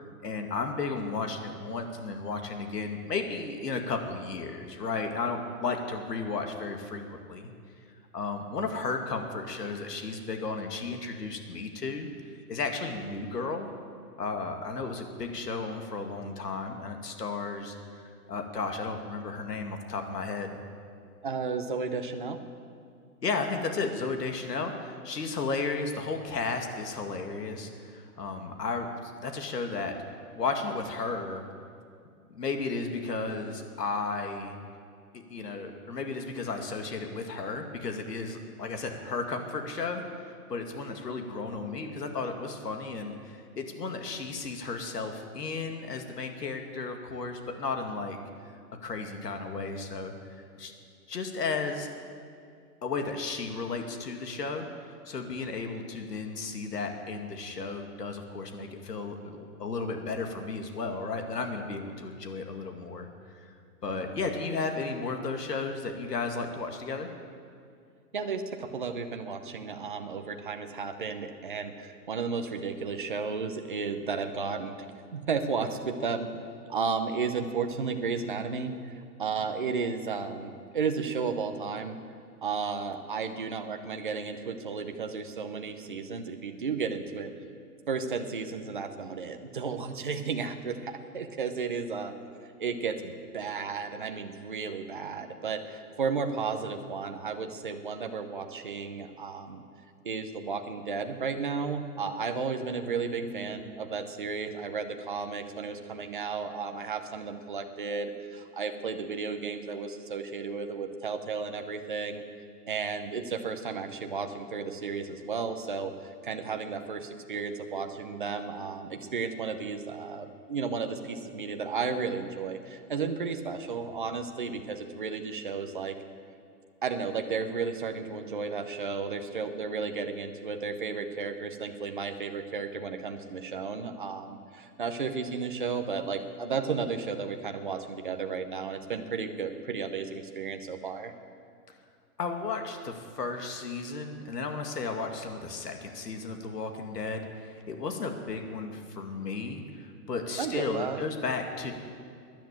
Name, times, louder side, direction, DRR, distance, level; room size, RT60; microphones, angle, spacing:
voice 1, 0.2-7.5 8.1-12.1 12.5-13.7 14.2-20.6 23.2-31.5 32.3-34.6 35.1-48.2 48.8-50.1 50.6-50.7 51.1-51.9 52.8-63.5 63.8-67.1 142.2-151.7, left 4 dB, 80° left, 4 dB, 2.2 m, -34 dB
voice 2, 21.2-22.4 68.1-74.8 75.1-76.3 76.7-82.0 82.4-87.3 87.9-92.1 92.6-99.6 100.0-112.2 112.7-126.0 126.8-141.1 150.4-151.0, right 5 dB, 30° right, 6 dB, 0.8 m, -33 dB
13.5 x 10.5 x 8.8 m, 2.3 s
hypercardioid pair, 175°, 48 cm